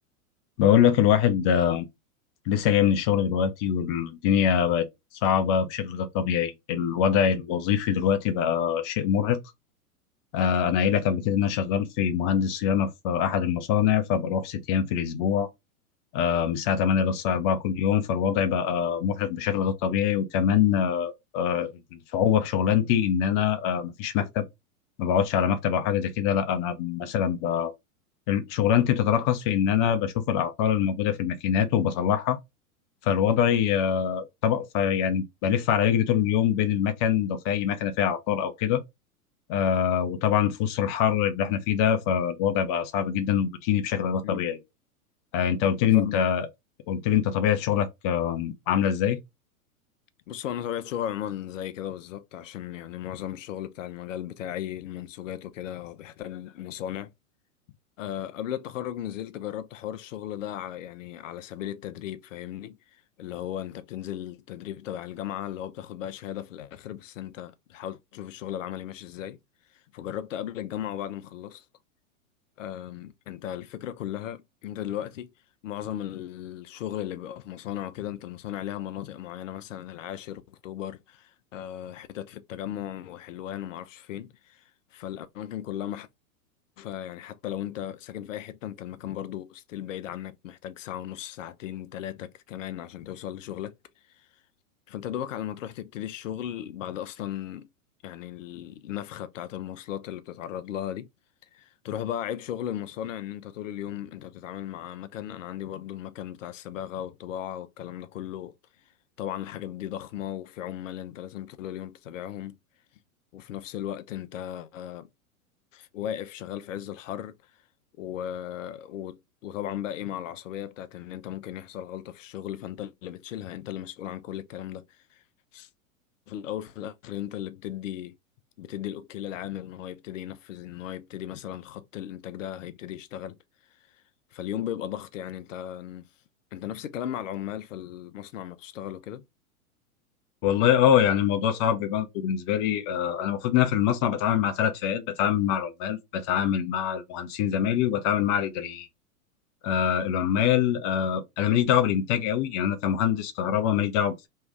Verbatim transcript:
بقول لك الواحد آه، لسه جاي من الشغل دلوقتي والدنيا بقت صعبة بشكل غير طبيعي. الوضع الوظيفي دلوقتي بقى شيء مرهق. آه، أنا قايل لك قبل كده إن أنا شغال في مهندس صيانة في أحد المصانع، فبروح ست أيام في الأسبوع، آه، من الساعة تمانية للساعة أربعة كل يوم. فالوضع بقى مرهق بشكل غير طبيعي، وكمان آه، آه، الصعوبة في شغلانتي إن أنا آه، مفيش مكتب. ما بقعدش على مكتب أو حاجة زي كده، لا أنا مثلا شغلانتي بتتركز في إن أنا بشوف الأعطال الموجودة في الماكينات وبصلحها. فالوضع آه، طبق فيعني بلف على رجلي طول اليوم بين المكن، لو في أي مكنة فيها أعطال أو كده. آه، وطبعا في وسط الحر اللي احنا فيه ده، فالوضع بقى صعب جدا وروتيني بشكل غير مم. طبيعي. آه، أنت قلت لي فاهم. أنت قلت لي أنت طبيعة شغلك آه، عاملة إزاي؟ بص، هو انا طبيعة شغل عموما زي كده بالظبط، عشان يعني معظم الشغل بتاع المجال بتاعي المنسوجات وكده بيحتاج مصانع. أه قبل التخرج نزلت جربت حوار الشغل ده ع- يعني على سبيل التدريب، فاهمني؟ اللي هو انت بتنزل تدريب تبع الجامعة، اللي هو بتاخد بقى شهادة في الآخر، بس انت بتحاول تشوف الشغل العملي ماشي ازاي. فجربت قبل الجامعة وبعد ما خلصت. أم، انت الفكرة كلها، انت دلوقتي معظم الشغل اللي بيبقى في مصانع وكده، انت المصانع ليها مناطق معينة، مثلا العاشر اكتوبر، أه، حتت في التجمع وحلوان ومعرفش فين. فالأماكن كلها محدودة. يعني حتى لو انت ساكن في أي حتة، انت المكان برضو ستيل بعيد عنك، محتاج ساعة ونص، ساعتين، تلاتة كمان عشان توصل لشغلك. فانت دوبك على ما تروح تبتدي الشغل بعد أصلا يعني النفخة بتاعة المواصلات اللي بتتعرض لها دي. تروح بقى عيب شغل المصانع ان انت طول اليوم انت بتتعامل مع مكن. انا عندي برضو المكن بتاع الصباغة والطباعة والكلام ده كله. طبعا الحاجات دي ضخمة وفي عمال انت لازم طول اليوم تتابعهم. وفي نفس الوقت انت آه، واقف شغال في عز الحر. و... و... وطبعا بقى ايه مع العصبية بتاعت ان انت ممكن يحصل غلطة في الشغل، فانت اللي بتشيلها، انت اللي مسؤول عن كل الكلام ده. في الاول في الاخر انت اللي بتدي بتدي الاوكي للعامل ان هو يبتدي ينفذ، ان هو يبتدي مثلا خط الانتاج ده هيبتدي يشتغل. فاليوم بيبقى ضغط. يعني انت انت نفس الكلام مع العمال في المصنع ما بتشتغل وكده. والله اه يعني الموضوع صعب برضه بالنسبه لي. آه، انا المفروض ان انا في المصنع بتعامل مع ثلاث فئات: بتعامل مع العمال، بتعامل مع المهندسين زمايلي، وبتعامل مع الاداريين. آه العمال، آه انا ماليش دعوه بالانتاج قوي، يعني انا كمهندس كهرباء ماليش دعوه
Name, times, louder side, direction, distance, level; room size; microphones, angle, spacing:
voice 1, 0.6-1.9 2.5-4.9 5.2-9.4 10.3-15.5 16.1-24.5 25.0-27.7 28.3-32.4 33.0-38.8 39.5-44.6 45.3-46.5 46.9-49.2 140.4-148.9 149.6-154.3, left 9 dB, 20° left, 0.3 m, -24 dB
voice 2, 45.9-46.3 50.3-57.1 58.0-69.4 69.7-71.6 72.6-75.3 75.6-84.6 84.9-86.1 86.8-93.8 94.1-94.3 94.9-97.7 98.0-101.1 101.5-108.5 109.2-112.6 113.3-115.1 115.7-117.3 118.0-124.8 125.1-125.2 125.5-125.7 126.3-128.2 128.6-133.4 134.3-136.1 136.5-139.2, left 11 dB, 60° left, 0.7 m, -36 dB
3.3 x 3.1 x 3.5 m
hypercardioid pair, 105°, 44 cm